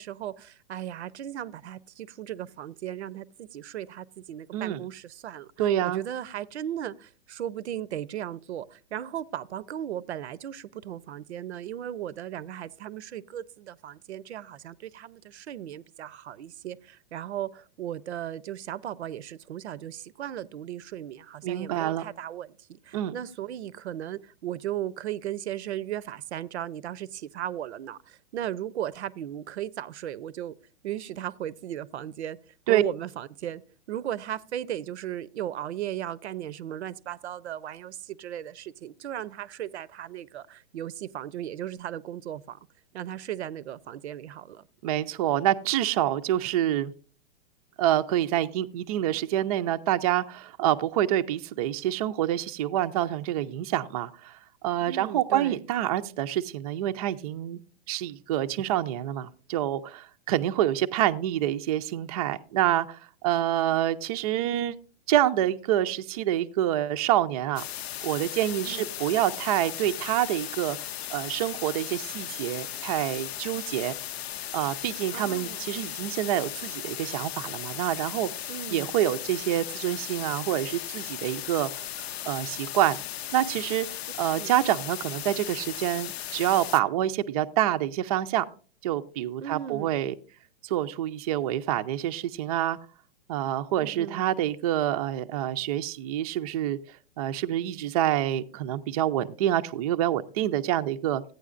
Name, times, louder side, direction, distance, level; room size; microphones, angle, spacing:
voice 1, 0.0-30.5 30.8-32.4 32.7-33.6 33.9-42.6 42.9-44.6 54.8-55.6 68.6-68.9 75.1-75.7 78.5-79.0 84.3-84.5 89.4-89.9 93.8-94.3, right 11 dB, 80° right, 0.7 m, -36 dB
voice 2, 5.6-6.0 21.4-22.0 22.9-23.1 32.7-32.8 44.8-46.9 47.8-54.4 54.6-57.6 57.9-64.8 65.1-67.6 68.0-70.8 71.1-73.9 74.5-78.3 78.7-83.0 83.3-83.9 84.2-88.4 88.8-90.1 90.6-92.8 93.3-96.8 97.2-101.2, right 12 dB, 35° right, 0.4 m, -27 dB
sound 1, 67.6-86.8, left 12 dB, 70° left, 0.6 m, -37 dB
15.5 x 9.0 x 2.5 m
hypercardioid pair, 150°, 33 cm